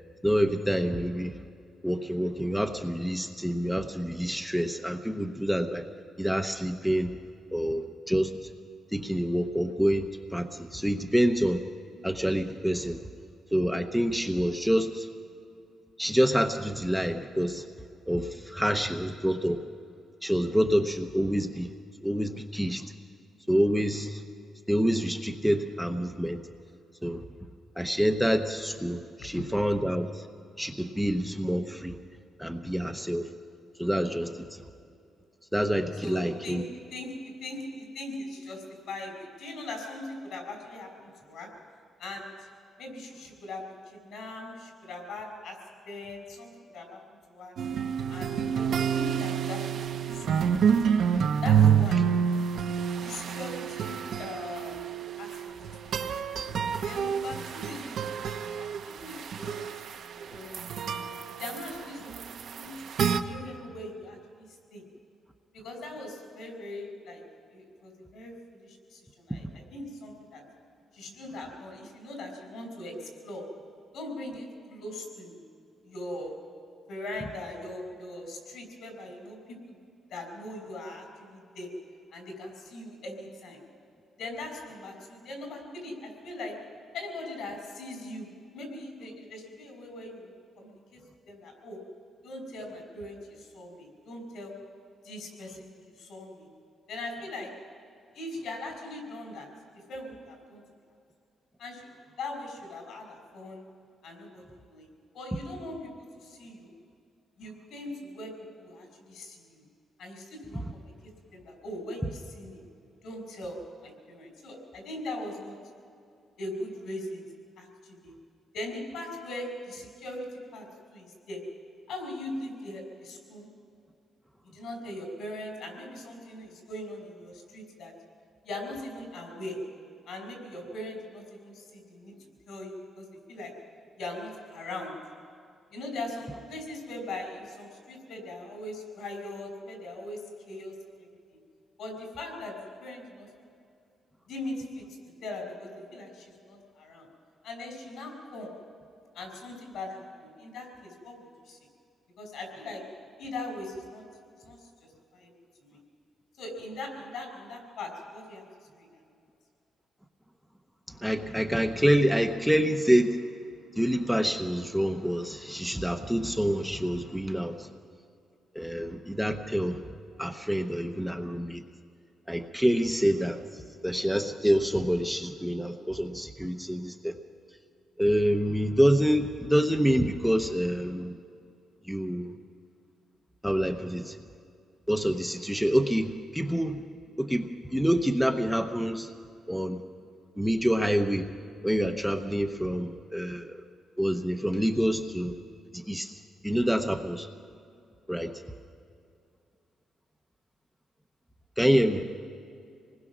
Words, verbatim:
Not every time you be working, working. You have to release steam, you have to release stress, and people do that by either sleeping or just taking a walk or going to party. So it depends on actually the person. So I think she was just she just had to do the lie because of how she was brought up. She was brought up should always be to always be caged. So always they always restricted her movement. So as she entered school, she found out she could be a little more free and be herself. So that's just it. So that's why the So killer you think came. you think you think you think it's justifiable? Do you know that something could have actually happened to her, and maybe she, she could have been kidnapped, she could have had accident, something could have happened to her, and you know the only time you actually see this thing. That's one. The security uh, aspect of it. Then number two, um, they are not actually supposed to put you in the area where you actually stay, because that was very very like it was a very foolish decision. I, I think it's something that she shouldn't have done. If you know that you want to explore, don't bring it close to your veranda, your your street, whereby you know people that know you are actually there and they can see you anytime. Then that's number two. Then number three, I feel like anybody that sees you, maybe they, there should be a way where you communicate with them that, oh, don't tell my parents you saw me. Don't tell this person you saw me. Then I feel like if she had actually done that, the friend would have gone to class. And she, that way she would have had her phone and nobody knowing. But you don't want people to see you. You came to where people will actually see you. And you still do not communicate to them that, oh, when you see me, don't tell my parents. So I think that was not a good reason actually. Then the part where the security part too is there. How will you leave the, the school, you did not tell your parents, and maybe something is going on in your street that you are not even aware, and maybe your parents do not even see the need to tell you because they feel like you are not around. You know, there are some places whereby in some streets where there are always riots, where there are always chaos and everything. But the fact that the parents do not deem it fit to tell her because they feel like she's not around. And then she now come and something bad happen. In that case, what would you say? Because I feel like either ways is not it's not justifiable to me. So in that in that in that part, what do you have to say regarding it? I I can clearly I clearly said the only part she was wrong was she should have told someone she was going out. Um, either tell her friend or even her roommate. I clearly said that that she has to tell somebody she's going out because of the security in this thing. Um, it doesn't it doesn't mean because um you how will I put it? Because of the situation. Okay, people okay, you know kidnapping happens on major highway when you are traveling from uh what's the name from Lagos to the east. You know that happens, right? Can you hear me?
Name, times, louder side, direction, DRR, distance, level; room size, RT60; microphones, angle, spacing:
voice 1, 0.2-1.4 1.8-5.8 6.2-7.1 7.5-8.3 8.9-11.6 12.0-13.0 13.5-15.1 16.0-17.6 18.1-19.6 20.2-21.7 22.0-22.8 23.5-24.2 24.7-26.4 27.0-27.2 27.8-30.2 30.6-32.0 32.4-33.3 33.8-34.4 35.5-36.6 161.0-163.2 163.8-167.7 168.6-169.8 170.2-171.6 172.3-173.4 173.8-177.1 178.0-181.2 181.9-182.3 183.4-184.2 184.9-186.8 187.2-189.1 189.5-189.8 190.4-191.2 191.6-193.6 194.0-195.3 195.9-196.1 196.4-197.3 198.1-198.3 201.6-202.1, equal, ahead, 4 dB, 0.8 m, -27 dB
voice 2, 36.0-36.6 36.9-41.5 42.0-42.3 42.8-45.6 45.9-47.5 48.1-50.5 51.4-52.0 53.0-54.8 55.2-55.5 55.8-56.5 56.9-58.1 58.4-59.7 60.1-61.0 61.4-62.3 62.6-62.7 63.1-64.8 65.5-67.2 67.5-70.4 70.9-73.5 73.9-75.4 75.8-76.4 76.9-79.8 80.1-81.7 82.1-83.6 84.2-86.6 86.9-88.3 88.5-90.3 90.6-91.0 91.3-91.8 92.2-94.5 95.0-96.5 96.9-97.5 98.1-99.5 99.9-100.6 101.6-101.9 102.2-103.6 104.0-105.9 106.2-106.7 107.4-109.7 110.0-110.9 111.3-112.6 113.0-115.6 116.4-117.2 117.6-118.1 118.5-121.4 121.9-123.5 124.5-127.9 128.4-129.6 130.1-132.2 132.5-133.5 134.0-134.9 135.7-141.1 141.8-143.3 144.3-144.8 145.2-147.1 147.4-148.5 149.1-151.6 152.2-152.8 153.2-154.0 154.4-154.6 155.1-155.3 155.6-155.8 156.4-158.4 158.7-159.0, left 2 dB, 75° left, 4 dB, 5.3 m, -40 dB
sound 1, 47.6-63.2, right 7 dB, 60° right, 1.1 m, -28 dB
26.5 x 20.0 x 6.1 m, 2.5 s
cardioid pair, 160°, 0 cm